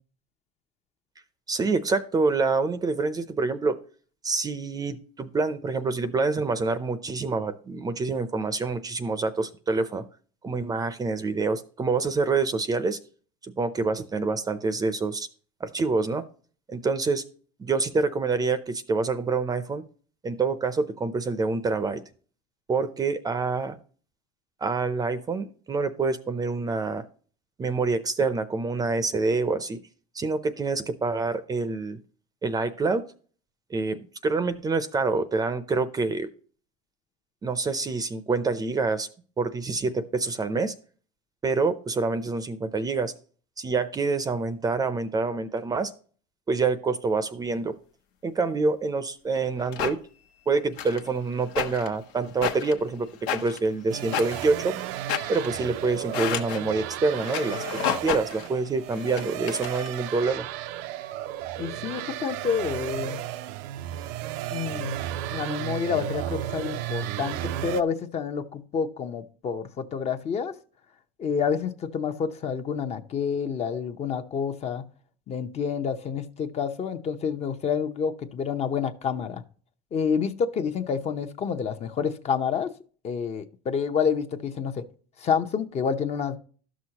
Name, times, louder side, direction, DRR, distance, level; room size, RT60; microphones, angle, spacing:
voice 1, 1.5-3.8 4.2-10.0 10.4-13.0 13.4-15.3 15.6-16.2 16.7-17.2 17.6-19.8 20.2-22.0 22.7-23.8 24.6-27.0 27.6-29.8 30.1-32.0 32.4-33.0 33.7-36.3 37.4-39.1 39.4-40.7 41.4-43.1 43.6-45.9 46.5-47.7 48.2-50.0 50.5-54.7 55.3-60.5, right 4 dB, 20° right, 12 dB, 0.6 m, -26 dB
sound 1, 49.4-49.9 50.8-51.1 51.5-52.0 52.2-52.8 53.2-54.5 54.9-55.5 56.0-56.6 57.2-58.5 58.9-59.9, left 10 dB, 65° left, 1.0 m, -32 dB
sound 2, 53.9-67.8, right 13 dB, 70° right, 0.5 m, -34 dB
voice 2, 61.6-63.2 64.5-64.9 65.3-70.5 71.2-74.8 75.3-79.4 79.9-82.7 83.0-84.8 85.2-86.4, left 6 dB, 35° left, 8 dB, 0.8 m, -28 dB
12.0 x 6.2 x 2.9 m, 0.43 s
supercardioid pair, 120°, 19 cm